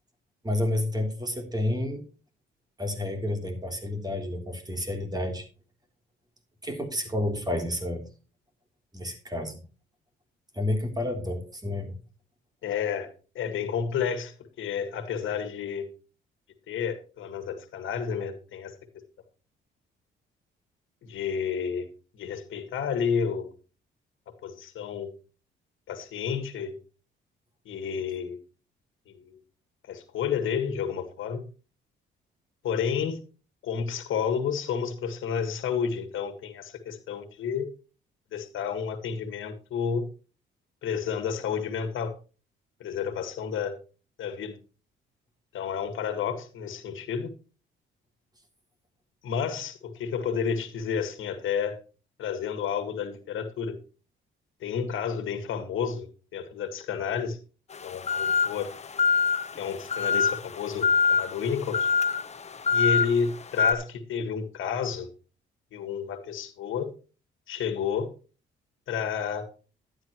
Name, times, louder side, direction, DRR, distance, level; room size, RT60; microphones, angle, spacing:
voice 1, 0.4-2.0 2.8-5.5 6.6-8.0 8.9-9.6 10.5-11.9, left 1 dB, 20° right, 4 dB, 3.3 m, -30 dB
voice 2, 12.6-15.9 16.7-18.7 21.0-21.9 22.2-23.5 24.4-25.1 25.9-26.8 27.7-28.4 29.1-29.4 29.8-31.4 32.6-33.2 33.6-37.7 38.3-40.1 40.8-42.2 42.8-43.8 44.2-44.6 45.5-47.3 49.2-51.8 52.2-53.8 54.6-57.4 57.8-58.7 59.5-61.9 62.7-65.1 65.7-66.9 67.5-68.1 68.9-69.5, left 7 dB, 70° left, 8 dB, 1.8 m, -31 dB
sound 1, 57.7-63.7, left 5 dB, 30° left, 1.1 m, -25 dB
12.0 x 10.0 x 3.0 m, 0.34 s
cardioid pair, 90°, 21 cm